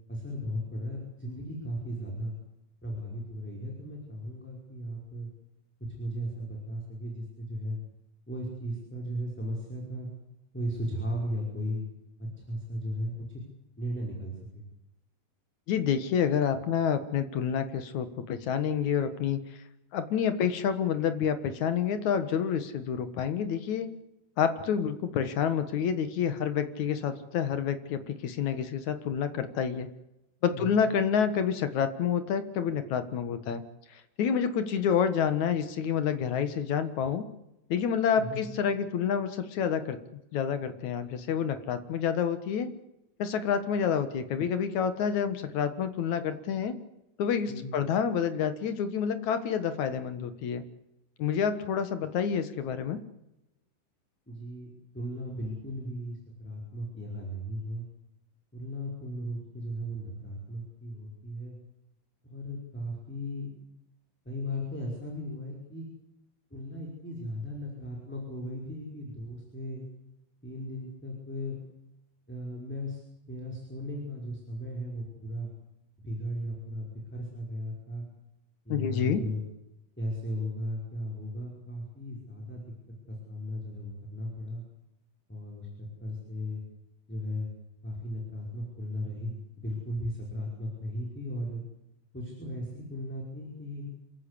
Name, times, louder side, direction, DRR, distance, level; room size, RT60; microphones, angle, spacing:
voice 1, 0.1-2.3 2.8-5.3 5.9-7.8 8.3-10.1 10.5-11.8 12.2-13.4 13.8-14.7 30.5-30.8 38.2-38.4 47.5-47.7 54.3-57.8 58.5-61.6 62.2-63.5 64.2-65.9 66.5-69.9 70.4-71.6 72.3-73.0 73.3-75.5 76.0-78.0 78.6-79.4 80.0-82.6 83.1-84.6 85.3-86.6 87.1-87.5 87.8-91.6 92.1-93.9, equal, ahead, -1 dB, 4.9 m, -36 dB
voice 2, 15.7-19.4 19.9-23.9 24.4-29.9 30.4-33.6 33.9-37.2 37.7-42.7 43.2-46.8 47.2-50.6 51.2-53.0 78.7-79.2, left 7 dB, 60° left, 10 dB, 2.2 m, -28 dB
27.5 x 15.0 x 8.5 m, 0.90 s
omnidirectional pair, 5.0 m